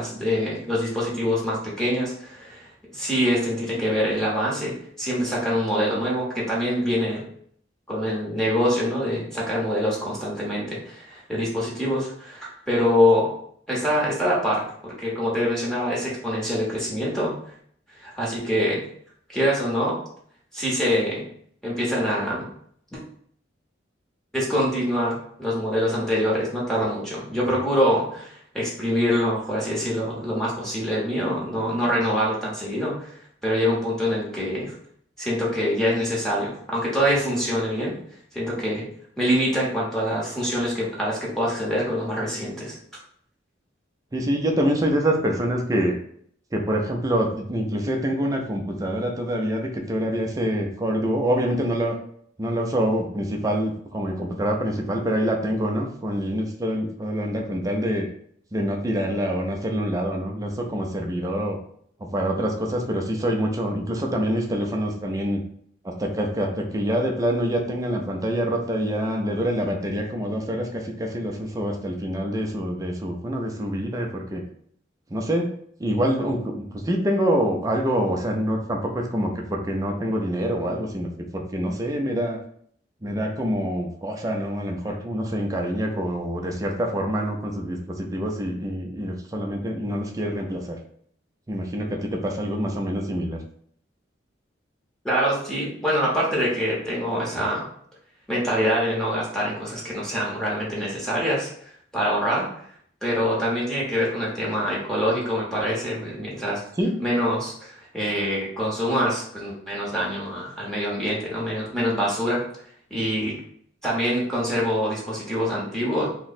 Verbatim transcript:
de los dispositivos más pequeños. Sí, este tiene que ver el avance, siempre sacan un modelo nuevo que también viene con el negocio, ¿no? De sacar modelos constantemente de dispositivos, pero está, está a la par, porque como te mencionaba, es exponencial el crecimiento, así que quieras o no, sí se empiezan a descontinuar los modelos anteriores, no tarda mucho. Yo procuro exprimirlo, por así decirlo, lo más posible el mío, no, no renovarlo tan seguido, pero llega un punto en el que siento que ya es necesario, aunque todavía funcione bien, siento que me limita en cuanto a las funciones que, a las que puedo acceder con los más recientes. Sí, sí, yo también soy de esas personas que, que por ejemplo, inclusive tengo una computadora todavía de que todavía ese Core Duo, obviamente no lo, no lo uso principal como mi computadora principal, pero ahí la tengo, ¿no? Con Linux, todo, todo lo anda con tal de de no tirarla o no hacerla a un lado, ¿no? Lo uso como servidor o, o para otras cosas, pero sí soy mucho, incluso también mis teléfonos también, hasta que, hasta que ya de plano ya tengan la pantalla rota, ya le dure la batería como dos horas, casi casi los uso hasta el final de su, de su, bueno, de su vida, porque, no sé, igual, pues sí tengo algo, o sea, no, tampoco es como que porque no tengo dinero o algo, sino que porque, no sé, me da... me da como cosa, ¿no? A lo mejor uno se encariña como de cierta forma, ¿no? Con sus dispositivos y, y, y solamente no los quiere reemplazar. Me imagino que a ti te pasa algo más o menos similar. Claro, sí. Bueno, aparte de que tengo esa mentalidad de no gastar en cosas que no sean realmente necesarias para ahorrar, pero también tiene que ver con el tema ecológico, me parece. Mientras ¿Sí? menos eh, consumas, pues menos daño a, al medio ambiente, ¿no? Menos, menos basura. Y también conservo dispositivos antiguos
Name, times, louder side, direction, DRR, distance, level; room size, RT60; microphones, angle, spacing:
voice 1, 0.0-7.2 7.9-13.3 13.7-17.4 17.9-18.8 19.3-20.0 20.5-21.2 21.6-22.5 22.9-23.0 24.3-33.2 33.4-34.7 35.2-37.9 38.3-38.8 39.2-42.8 95.0-97.7 98.3-102.5 103.0-106.6 107.0-112.4 112.9-113.3 113.8-116.1, equal, 5° left, -6 dB, 0.8 m, -25 dB
voice 2, 44.1-46.0 46.5-52.0 52.4-58.1 58.5-61.6 62.0-65.4 65.8-74.4 75.1-82.4 83.0-90.8 91.5-93.4 106.8-107.0, equal, 20° right, 1 dB, 0.4 m, -26 dB
2.9 x 2.0 x 4.1 m, 0.63 s
head